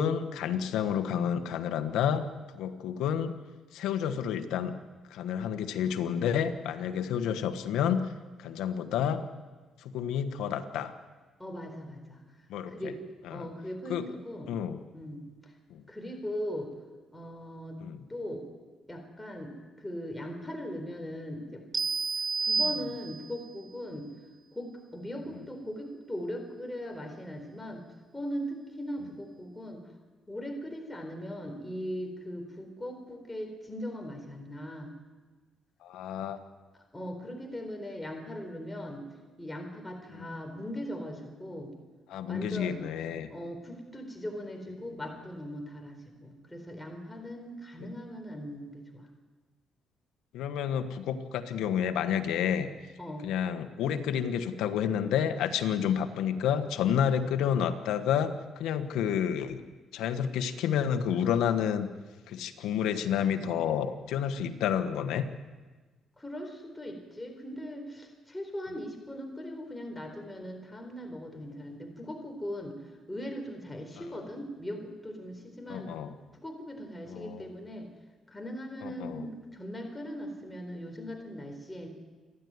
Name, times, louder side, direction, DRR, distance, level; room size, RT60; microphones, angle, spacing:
voice 1, 0.0-2.3 2.5-3.3 3.7-4.7 5.1-8.1 8.4-9.2 9.8-10.9 12.5-12.9 13.2-13.5 13.9-14.1 14.5-14.8 15.7-15.8 17.8-18.0 35.8-36.4 40.1-40.3 42.1-43.3 50.3-52.7 53.2-59.6 59.9-61.9 62.3-65.3 75.7-76.1 77.1-77.4 78.8-79.3, left 8 dB, 90° left, 9 dB, 1.4 m, -30 dB
voice 2, 11.4-12.2 12.7-13.0 13.3-14.5 14.9-15.5 15.9-16.7 17.1-17.8 18.1-18.5 18.9-21.6 22.4-24.1 24.5-27.8 28.1-29.8 30.3-34.9 36.9-39.1 39.4-41.7 42.3-42.8 43.3-49.1 53.0-53.3 66.2-75.9 76.4-77.9 78.3-81.9, equal, 10° left, 3 dB, 4.2 m, -39 dB
sound 1, 21.7-23.5, right 4 dB, 35° right, 0.9 m, -30 dB
28.0 x 11.0 x 9.6 m, 1.3 s
cardioid pair, 90°, 0 cm